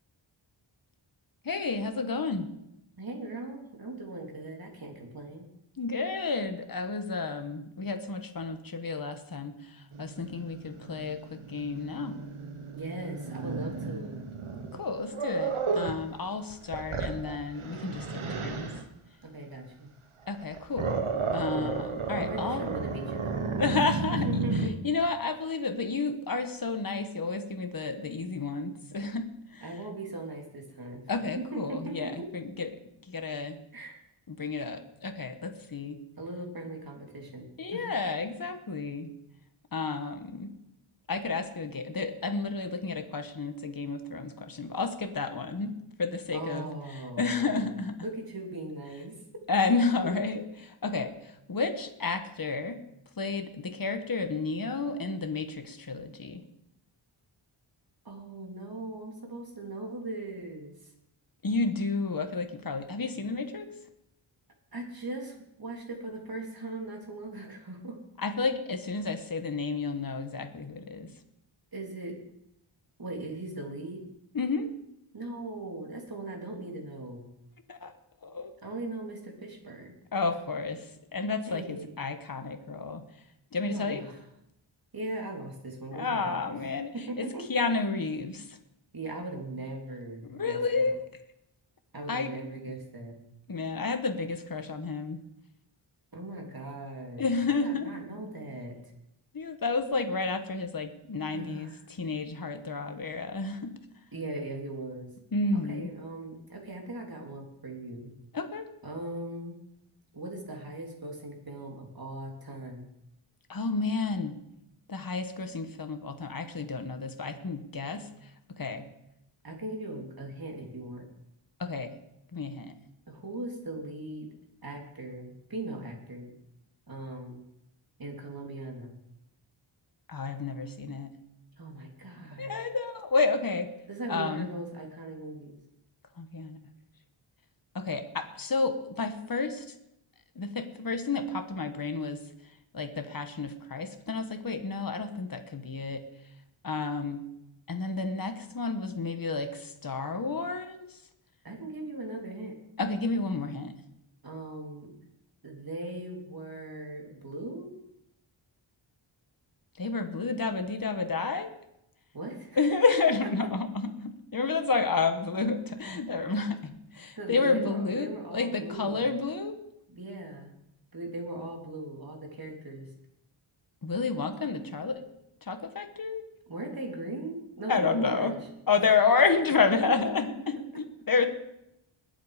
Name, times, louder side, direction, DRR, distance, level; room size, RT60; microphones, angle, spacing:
voice 1, 1.4-2.5 5.8-9.5 10.0-12.1 14.7-18.7 20.3-21.0 21.3-22.6 23.6-24.4 24.8-29.3 29.5-29.6 31.1-32.7 33.1-33.6 34.3-36.0 37.6-39.1 39.7-40.5 41.1-45.7 46.0-46.7 47.2-48.0 49.5-52.8 53.2-56.4 61.4-63.7 68.2-71.1 74.3-74.7 77.7-77.9 78.2-78.5 80.1-80.8 81.1-83.0 83.5-84.0 85.9-88.4 90.3-91.1 92.1-92.3 93.5-95.2 97.2-97.9 99.3-101.7 102.0-103.7 105.3-105.9 108.3-108.7 113.5-114.4 114.9-118.0 118.6-118.9 121.6-122.0 122.3-122.7 130.1-131.1 132.4-133.7 134.1-134.5 136.2-136.6 137.7-139.6 140.3-142.2 142.7-146.0 146.6-147.2 147.7-150.9 152.8-153.7 159.8-161.5 162.6-169.6 173.8-175.0 175.5-176.3 177.7-178.3 178.7-181.3, left 4 dB, 45° left, 8 dB, 1.4 m, -30 dB
voice 2, 3.0-5.5 12.7-14.2 19.2-19.9 22.1-23.5 23.7-23.8 24.1-24.7 29.6-31.0 31.4-32.3 33.7-34.0 36.2-37.8 46.3-47.6 48.0-49.2 58.1-60.9 64.7-68.0 71.7-72.2 73.0-74.0 75.1-77.2 78.6-79.9 81.5-81.9 83.6-84.2 84.9-86.7 86.9-87.4 88.9-90.9 91.9-93.1 96.1-98.8 101.3-101.8 104.1-105.1 105.5-108.1 108.8-109.6 110.1-112.9 119.4-121.1 123.1-124.3 124.6-126.3 126.9-127.4 128.0-128.9 131.6-132.7 133.9-135.6 151.4-152.6 154.2-154.9 155.4-157.7 162.1-162.6 167.2-169.1 169.9-170.6 170.9-172.9 176.5-178.4 179.6-180.1 180.5-180.8, right 2 dB, 45° right, 1 dB, 3.5 m, -39 dB
Growling, 9.9-16.1 16.5-18.8 20.3-24.7, right 4 dB, 80° right, 1.5 m, -33 dB
21.0 x 8.2 x 5.1 m, 0.80 s
wide cardioid pair, 75°, 49 cm